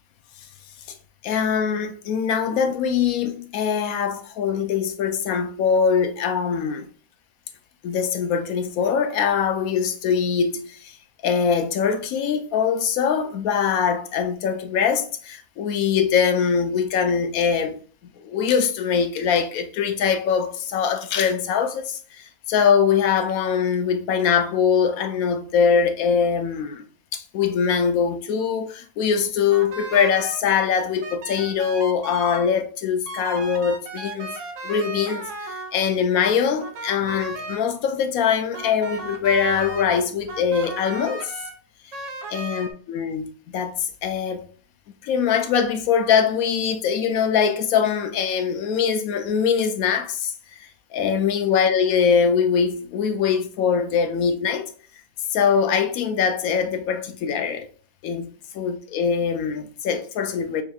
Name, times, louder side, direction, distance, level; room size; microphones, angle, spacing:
voice 1, 1.2-6.9 7.8-11.0 11.2-17.8 18.2-26.8 27.1-34.3 34.6-41.2 42.3-44.5 45.0-54.7 55.3-57.7 58.0-58.3 58.5-60.6, left 7 dB, 75° left, 1.0 m, -22 dB
sound 1, 29.5-30.4 31.0-32.5 33.1-35.8 36.6-37.6 38.5-39.8 40.3-41.5 41.9-42.7, right 1 dB, 65° right, 1.0 m, -35 dB
5.0 x 2.9 x 2.2 m
omnidirectional pair, 1.5 m